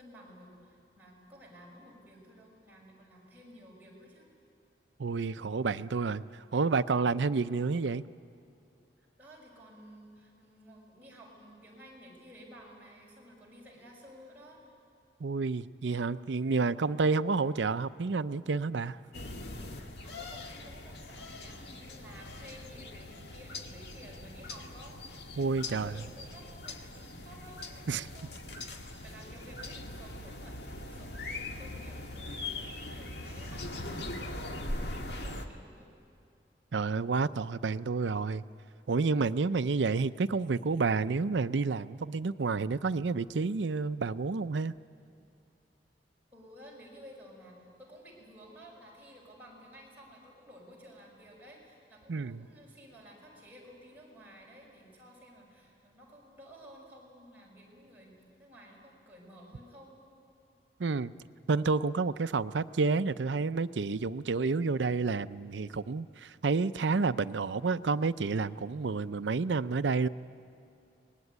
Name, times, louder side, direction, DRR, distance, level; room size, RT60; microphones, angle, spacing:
voice 1, 0.0-4.3 9.0-14.6 20.0-25.0 25.6-28.5 29.0-35.9 46.3-60.0, equal, 10° right, -4 dB, 6.3 m, -53 dB
voice 2, 5.0-8.0 15.2-19.0 25.4-26.0 27.9-28.1 36.7-38.4 38.9-44.7 52.1-52.5 60.8-61.1 61.5-70.1, right 4 dB, 90° right, 14 dB, 0.6 m, -30 dB
sound 1, 19.1-35.5, left 2 dB, 65° left, 1.8 m, -41 dB
24.5 x 19.5 x 9.7 m, 2.6 s
head